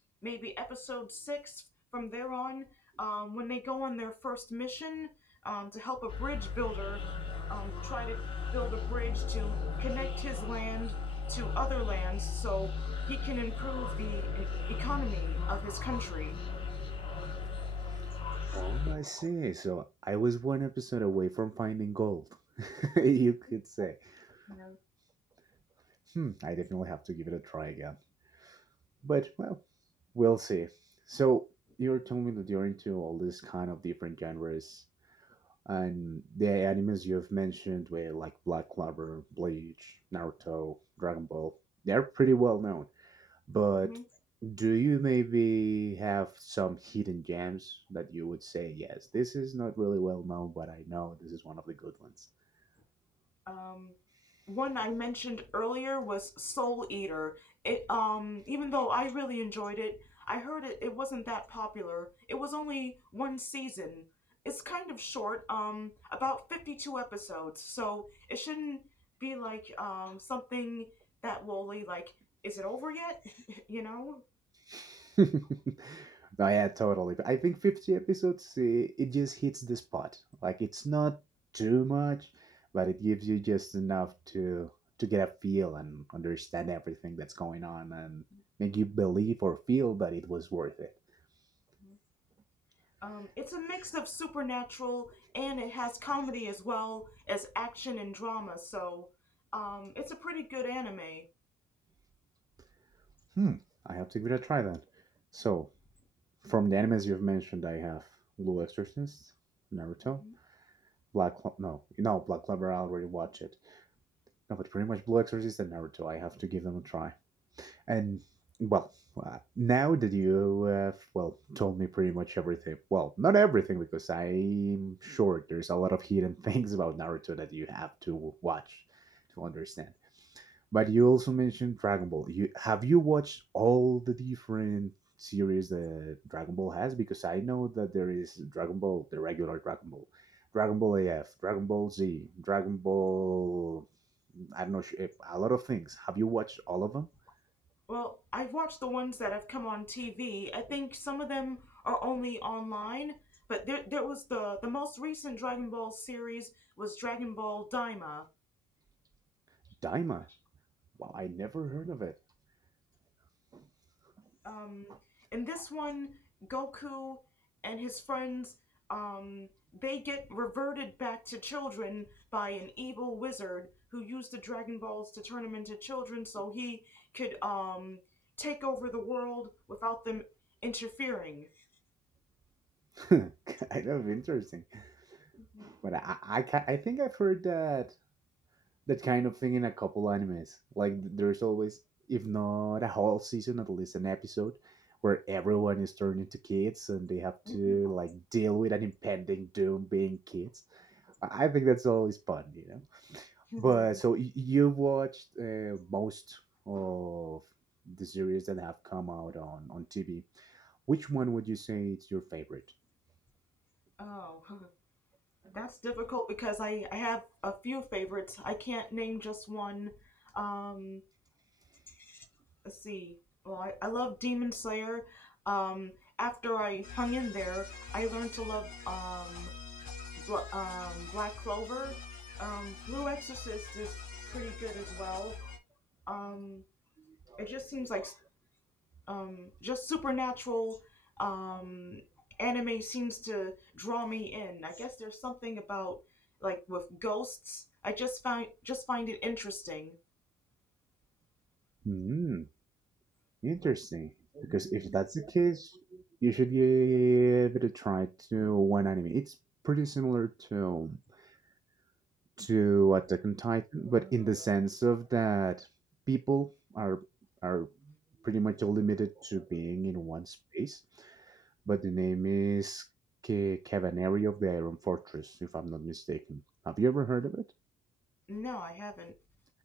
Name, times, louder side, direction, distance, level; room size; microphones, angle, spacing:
voice 1, 0.2-1.6 1.9-2.6 3.0-5.1 5.4-7.0 7.5-8.2 8.5-10.9 11.3-12.7 13.1-16.4 18.3-19.3 23.8-23.9 24.5-24.8 43.8-44.0 53.5-53.9 54.5-64.0 64.4-68.0 68.3-68.8 69.2-70.9 71.2-72.0 72.4-74.2 88.3-88.4 91.8-92.0 93.0-99.1 99.5-101.3 110.0-110.3 147.9-153.1 153.5-156.5 156.8-158.3 164.4-164.9 165.3-166.2 166.5-167.2 167.6-168.5 168.9-169.5 169.8-172.0 172.3-178.0 178.4-180.2 180.6-181.5 185.5-185.7 197.5-197.8 203.5-204.0 214.0-214.7 215.5-219.9 220.3-221.0 222.0-222.2 222.6-223.1 223.4-225.9 226.2-229.5 230.3-232.0 232.4-234.0 234.3-235.5 236.1-236.6 237.4-238.2 239.1-242.0 242.4-246.0 246.4-249.9 278.3-279.1, left 1 dB, 10° left, 2.6 m, -37 dB
sound 1, 6.1-18.9, left 5 dB, 30° left, 1.9 m, -35 dB
voice 2, 17.8-18.1 18.5-22.2 22.6-24.6 26.1-28.0 28.3-28.6 29.0-29.6 30.1-31.5 31.8-34.8 35.2-35.3 35.7-41.5 41.8-43.9 44.4-52.3 54.2-54.3 74.5-81.2 81.5-84.7 85.0-88.2 88.6-90.9 93.2-93.3 103.4-104.8 105.3-105.7 106.4-109.3 109.7-110.7 111.1-113.8 114.5-117.1 117.5-118.3 118.6-134.9 135.2-143.8 144.3-147.1 159.8-160.3 161.0-162.2 163.5-163.6 164.9-165.0 182.9-185.3 185.6-187.9 188.9-191.8 192.1-206.4 206.7-207.4 207.9-212.6 237.3-237.4 251.8-252.5 253.4-259.4 259.6-261.4 262.4-265.7 266.1-267.1 267.4-267.7 268.2-272.8 273.2-277.5, right 5 dB, 20° right, 0.5 m, -32 dB
sound 2, 226.8-235.6, left 5 dB, 45° left, 3.7 m, -45 dB
11.5 x 4.1 x 2.3 m
cardioid pair, 110°, 17 cm